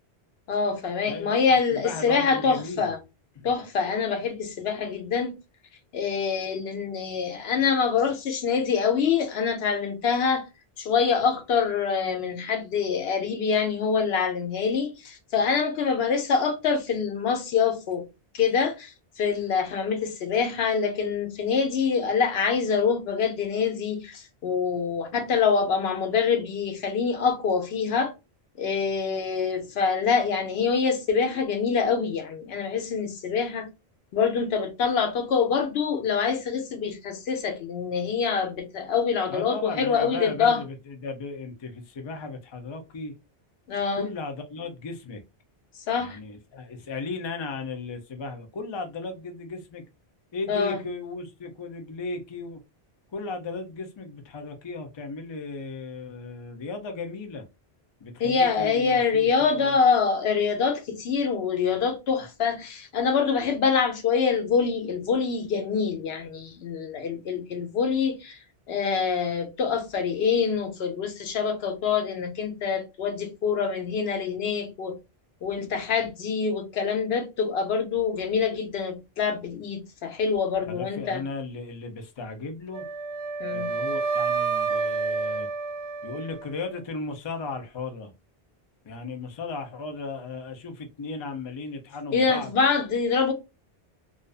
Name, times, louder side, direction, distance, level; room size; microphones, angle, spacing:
voice 1, 0.5-3.0 3.4-5.4 5.9-10.4 10.8-18.0 18.3-18.9 19.2-28.1 28.6-33.7 34.1-40.6 43.7-44.0 45.9-46.2 50.5-50.8 58.2-68.4 68.7-75.0 75.4-81.2 83.4-83.7 92.1-93.3, left 6 dB, 80° left, 0.9 m, -25 dB
voice 2, 1.1-2.8 3.4-3.5 39.3-43.1 43.9-45.2 46.0-49.8 50.3-52.6 53.1-57.5 58.0-59.8 80.7-82.8 83.5-85.5 86.0-88.1 88.9-92.5, left 3 dB, 40° left, 0.4 m, -36 dB
Wind instrument woodwind instrument, 82.7-86.8, right 4 dB, 55° right, 0.3 m, -29 dB
2.4 x 2.3 x 2.3 m
omnidirectional pair, 1.0 m